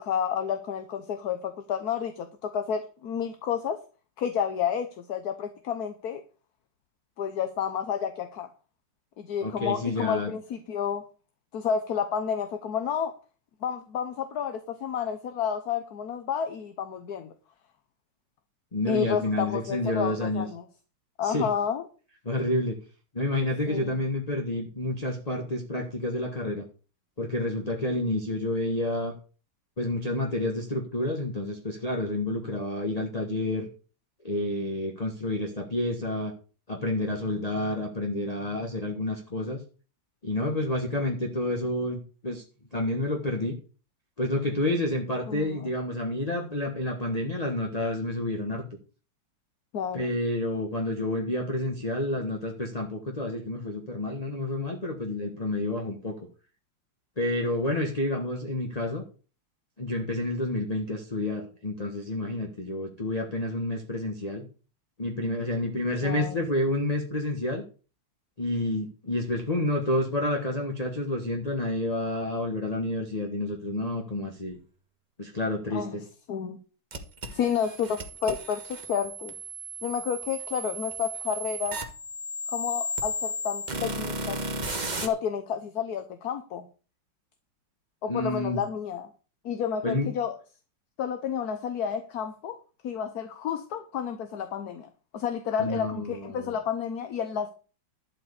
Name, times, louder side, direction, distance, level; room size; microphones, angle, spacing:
voice 1, 0.0-3.8 4.2-6.2 7.2-8.5 9.2-11.0 11.5-13.1 13.6-17.3 18.9-20.6 21.2-21.8 23.7-23.9 45.3-45.7 49.7-50.1 66.0-66.4 75.7-76.0 76.3-76.6 77.3-79.3 79.8-81.8 82.5-84.4 85.0-86.7 88.0-89.1 89.4-90.4 91.0-92.6 92.8-97.5, left 7 dB, 60° left, 1.3 m, -30 dB
voice 2, 9.4-10.3 18.7-20.5 21.2-21.5 22.2-22.8 23.1-26.6 27.2-29.1 29.8-33.7 34.2-36.3 36.7-39.6 40.2-42.4 42.7-43.5 44.2-48.6 49.9-56.2 57.2-59.0 59.8-64.4 65.0-67.6 68.4-74.6 75.2-76.0 88.1-88.6 89.8-90.1 95.6-96.6, left 1 dB, 20° left, 1.4 m, -29 dB
sound 1, 76.9-85.1, equal, 25° right, 1.4 m, -34 dB
12.0 x 4.8 x 8.2 m
omnidirectional pair, 2.1 m